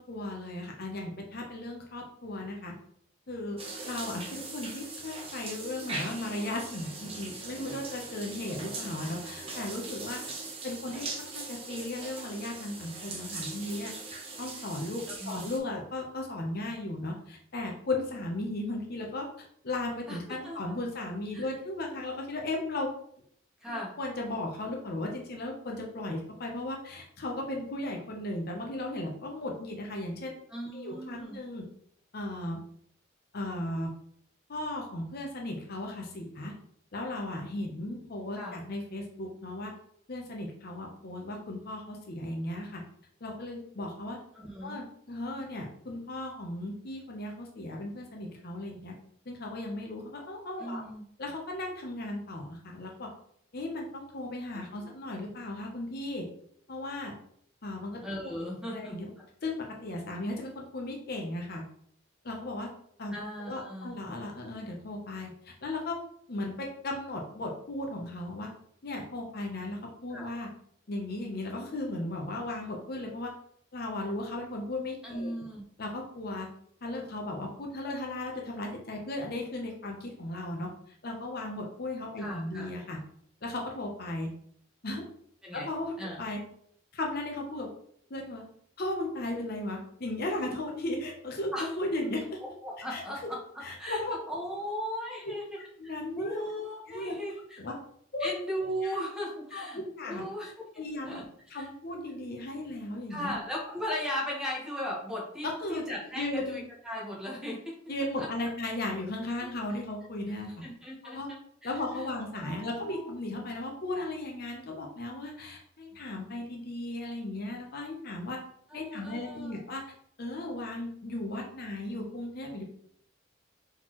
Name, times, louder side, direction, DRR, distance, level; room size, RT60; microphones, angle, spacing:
voice 1, 0.0-2.7 3.3-10.2 10.6-22.9 23.7-30.3 30.7-31.7 32.1-32.6 33.3-33.9 34.5-36.5 36.9-39.7 40.1-42.8 43.2-44.2 44.6-48.9 49.3-50.8 51.2-53.1 53.5-56.3 56.7-57.2 57.6-58.3 58.6-59.1 59.4-61.6 62.2-62.7 63.0-63.1 63.5-66.0 66.3-68.5 68.8-70.5 70.9-73.3 73.7-75.4 75.8-76.5 76.8-80.7 81.0-83.0 83.4-84.3 84.8-85.0 85.5-86.4 86.9-87.7 88.1-88.4 88.8-92.4 92.9-93.0 93.6-94.2 95.2-95.3 95.8-96.4 96.9-97.2 97.6-97.7 98.1-98.3 98.8-98.9 99.5-100.2 100.8-101.2 101.5-103.3 105.4-105.8 106.1-106.6 107.9-110.5 111.0-111.3 111.6-118.4 118.7-119.8 120.2-122.6, left 2 dB, 55° left, 1 dB, 0.8 m, -36 dB
sound 1, 3.6-15.6, right 3 dB, 30° right, 0.9 m, -40 dB
voice 2, 15.1-15.5 20.1-20.6 21.3-21.5 23.6-23.9 30.5-31.4 38.4-38.6 44.3-44.8 50.6-51.0 54.5-55.0 58.0-59.0 63.1-64.0 70.1-70.3 75.0-75.6 82.2-82.7 85.4-85.7 86.0-86.2 91.5-91.7 92.6-93.4 93.8-94.0 94.3-95.6 95.8-97.6 98.2-100.5 101.1-101.2 101.5-101.7 103.1-107.7 108.2-108.3 110.6-112.1 112.3-113.1 118.7-119.6, equal, 5° right, -4 dB, 1.3 m, -37 dB
4.3 x 4.0 x 3.0 m, 0.65 s
head